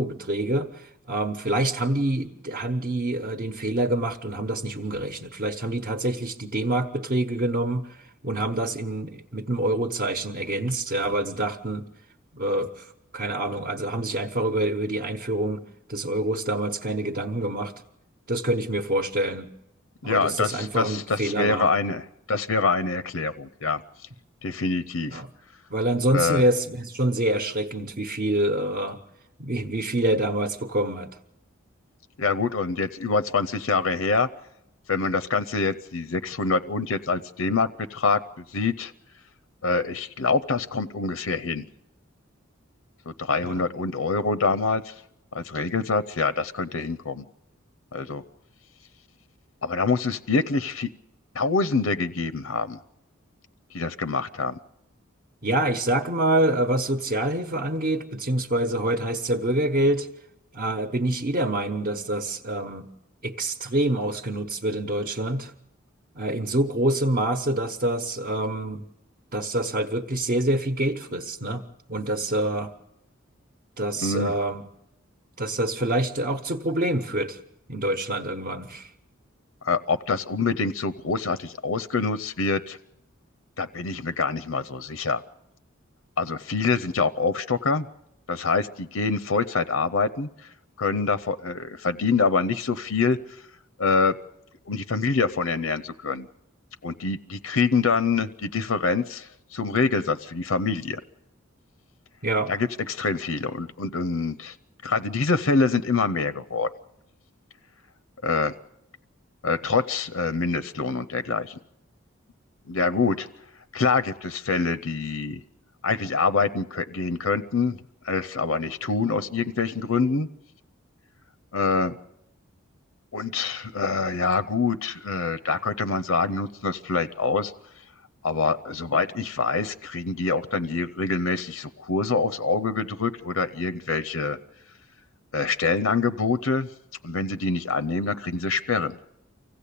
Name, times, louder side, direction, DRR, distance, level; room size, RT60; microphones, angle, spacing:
voice 1, 0.0-11.9 12.3-15.6 15.9-17.7 18.3-19.5 20.0-21.7 25.1-25.3 25.7-29.0 29.4-31.2 43.4-43.6 55.4-60.1 60.5-62.9 63.2-65.5 66.1-68.8 69.3-71.6 71.9-72.7 73.8-74.6 75.4-77.4 77.7-78.9 102.2-102.5, right 1 dB, 45° right, 6 dB, 1.1 m, -26 dB
voice 2, 20.1-23.8 24.4-25.2 26.1-26.4 32.2-34.3 34.9-38.2 38.5-38.9 39.6-41.7 43.1-44.9 45.3-47.3 47.9-48.2 49.6-50.9 51.3-52.8 53.7-54.6 74.0-74.3 79.6-82.8 83.6-85.2 86.2-87.9 88.3-90.5 90.8-93.2 93.8-94.2 94.7-96.3 96.8-101.0 102.5-104.5 104.8-106.7 108.2-108.5 109.4-111.6 112.7-113.3 113.7-115.4 115.8-117.8 118.0-120.3 121.5-122.0 123.1-127.5 128.2-134.4 135.3-136.7 137.0-139.0, left 4 dB, 90° left, 13 dB, 0.7 m, -25 dB
25.0 x 16.0 x 8.5 m, 0.83 s
head